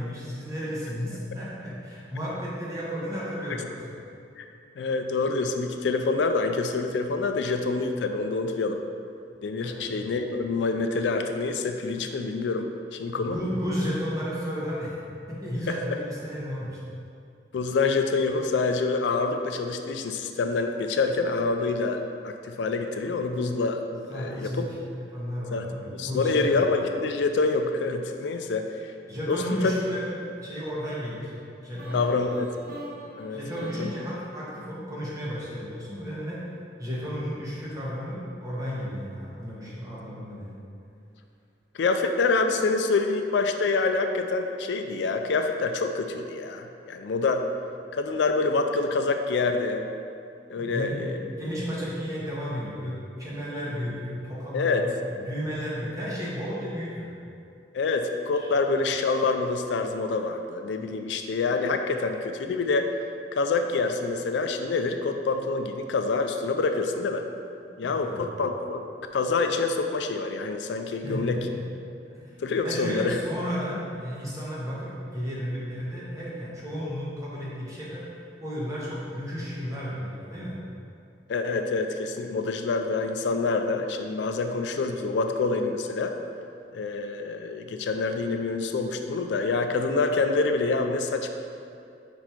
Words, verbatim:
Siz neresiniz? Muhabbetleri yapıldığını hatırlıyorsunuz. Evet, doğru diyorsun. İki telefonlar da, ankesörlü telefonlar da jetonluydu tabii, onu da unutmayalım. Demir şey ne, metali artık neyse, piliç mi bilmiyorum. Şimdi konu. Bu, bu jetonları sonradan buzdan jeton yapıp sadece ağırlıkla çalıştığı için sistemden geçerken ağırlığıyla aktif hale getiriyor. Onu buzla evet, yapıp zaten sonra eriyor ama şimdi jeton yok. Evet, neyse. Jeton dostum tabii şey oradan geliyor. Kavram evet. Evet. Jeton üçüncü aktif olup konuşmaya başlıyor diyorsun. Bu nedenle jetonun üçlü kavramı oradan geliyor. Kıyafetler abi senin söylediğin ilk başta yani hakikaten şeydi ya, kıyafetler çok kötüydü ya. Yani moda, kadınlar böyle vatkalı kazak giyerdi. Öyle geniş paça giymeye devam ediyor. Kemerler büyük, tokalar, evet. Düğmeler büyük, her şey bol ve büyük. Evet, kotlar böyle şalvar modası tarzı moda vardı. Ne bileyim işte yani hakikaten kötüydü. Bir de kazak giyersin mesela, şimdi nedir? Kot pantolon giydin, kazağı üstüne bırakırsın değil mi? Ya o kot pantolon kazağı içine sokma şeyi var yani sanki gömlek. Hatırlıyor musun bunları? Evet, sonra insanlar bakıp geriye döndüklerinde herkes çoğunluğun kabul ettiği şeyler o yıllar çok rüküş yıllar değil mi? Evet evet kesinlikle modacılar da insanlar da şimdi bazen konuşuyoruz biz o vatka olayını mesela. Ee, geçenlerde yine bir öncüsü olmuştu bunun da ya kadınlar kendileri bile ya ne saçma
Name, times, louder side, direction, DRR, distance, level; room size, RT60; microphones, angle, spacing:
voice 1, 0.0-3.8 9.6-9.8 13.3-15.0 15.3-16.8 24.1-24.7 25.0-26.4 29.1-31.3 31.6-32.2 33.3-36.4 36.8-40.5 50.5-54.9 55.2-57.1 58.3-58.5 67.7-68.2 70.9-71.6 72.1-78.0 78.4-80.6, equal, 20° right, -7 dB, 1.4 m, -33 dB
voice 2, 4.8-8.8 9.4-13.4 17.5-24.6 25.5-25.6 25.9-28.9 29.3-29.7 31.9-32.5 33.2-33.4 33.8-33.9 41.7-47.5 47.9-49.9 50.5-51.2 54.5-54.8 57.7-62.9 63.3-67.3 67.8-68.8 69.1-71.4 72.4-73.2 81.3-86.1 86.7-91.3, left 3 dB, 75° left, 6 dB, 0.4 m, -26 dB
sound 1, 31.7-35.7, right 1 dB, 55° right, 0.8 m, -45 dB
5.3 x 4.2 x 4.4 m, 2.5 s
head